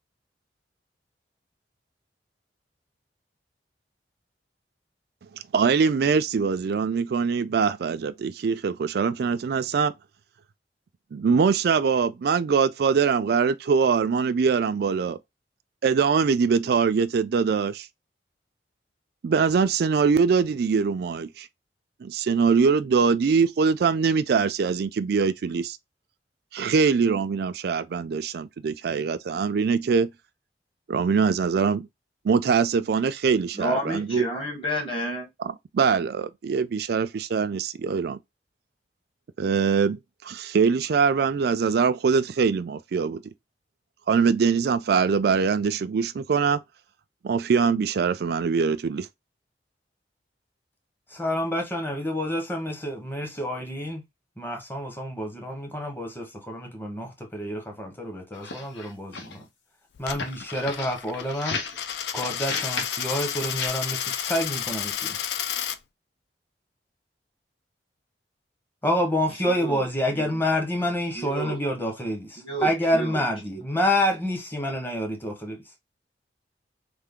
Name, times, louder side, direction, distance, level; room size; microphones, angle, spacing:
voice 1, 5.5-9.9 11.1-15.2 15.8-17.9 19.2-21.5 22.0-25.8 26.5-30.1 30.9-31.9 32.2-34.3 35.4-38.2 39.4-43.2 44.1-46.6 47.2-49.1, right 5 dB, 60° right, 0.4 m, -23 dB
voice 2, 33.6-35.3 69.5-69.8 70.1-70.3 71.1-71.6 72.4-73.6, right 1 dB, 30° left, 1.5 m, -30 dB
voice 3, 51.1-54.0 54.4-59.5 60.0-61.6 62.1-65.2 68.8-75.6, left 1 dB, 10° left, 0.9 m, -28 dB
sound 1, 58.3-59.4 60.1-61.8 62.2-62.9 63.4-63.7, left 4 dB, 90° left, 0.8 m, -34 dB
Coin (dropping), 60.0-65.8, left 9 dB, 65° left, 0.4 m, -31 dB
3.4 x 2.1 x 3.6 m
head